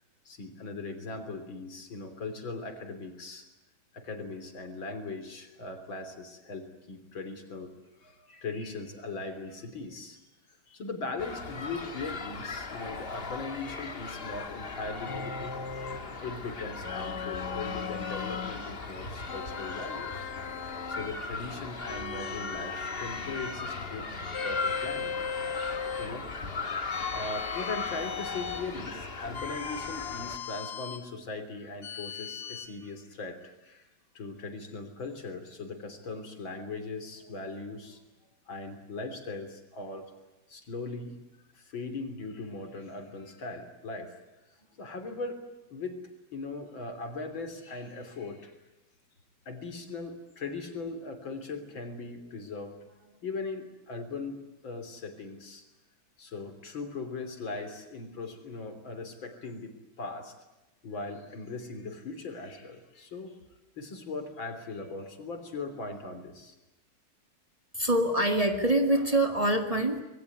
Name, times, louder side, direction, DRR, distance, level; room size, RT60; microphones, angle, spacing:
voice 1, 0.3-3.4 3.9-10.2 10.7-15.5 16.2-20.3 20.6-24.1 24.4-25.2 26.0-26.3 27.1-33.9 34.2-38.0 38.5-40.1 40.5-41.2 41.5-44.1 44.6-45.4 45.7-46.0 46.3-48.6 49.5-54.4 54.6-55.6 56.2-60.4 60.8-63.3 63.8-66.6, left 3 dB, 75° left, 7 dB, 4.0 m, -39 dB
sound 1, 11.2-30.4, left 4 dB, 30° left, 1.7 m, -38 dB
sound 2, 15.1-16.1 16.8-18.6 19.3-21.2 21.9-23.6 24.3-26.2 26.9-28.7 29.3-31.1 31.8-32.7, left 6 dB, 55° left, 2.1 m, -38 dB
voice 2, 67.7-70.0, right 1 dB, 20° right, 5 dB, 2.0 m, -25 dB
26.0 x 21.0 x 9.7 m, 1.0 s
omnidirectional pair, 2.1 m